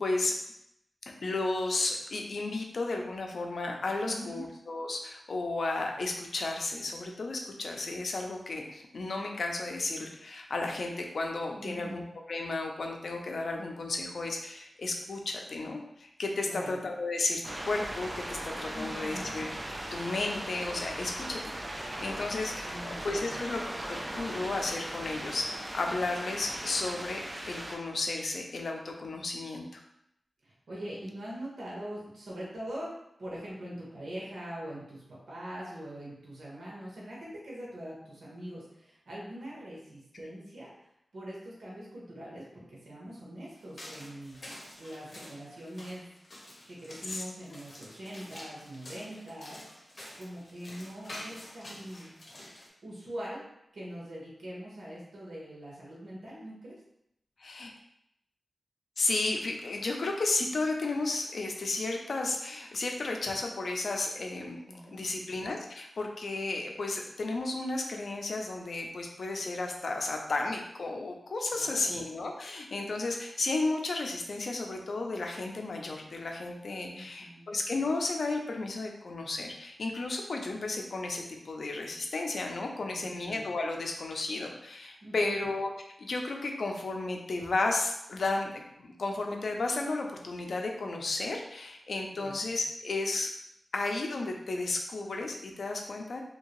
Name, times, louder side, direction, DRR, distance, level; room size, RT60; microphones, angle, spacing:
voice 1, 0.0-0.3 1.2-12.0 12.3-19.5 19.9-25.5 25.7-29.8 47.1-47.2 57.4-57.7 59.0-64.6 64.9-85.7 86.0-93.3 93.7-96.2, left 3 dB, 70° left, 2 dB, 0.5 m, -33 dB
voice 2, 4.0-4.4 11.6-12.0 16.5-16.8 18.7-19.3 22.7-23.4 30.4-40.7 41.1-44.4 44.8-46.1 46.3-46.4 46.7-49.9 50.2-52.1 52.8-53.4 53.7-56.8 64.3-65.0 71.5-72.0 76.9-77.4 82.8-83.2 85.0-85.4 92.1-92.4, equal, 85° right, -6 dB, 1.1 m, -43 dB
sound 1, 17.4-27.8, right 1 dB, 25° right, 0.4 m, -39 dB
sound 2, 43.5-52.7, left 1 dB, 45° left, 0.9 m, -48 dB
2.8 x 2.7 x 2.9 m, 0.79 s
wide cardioid pair, 90°, 0 cm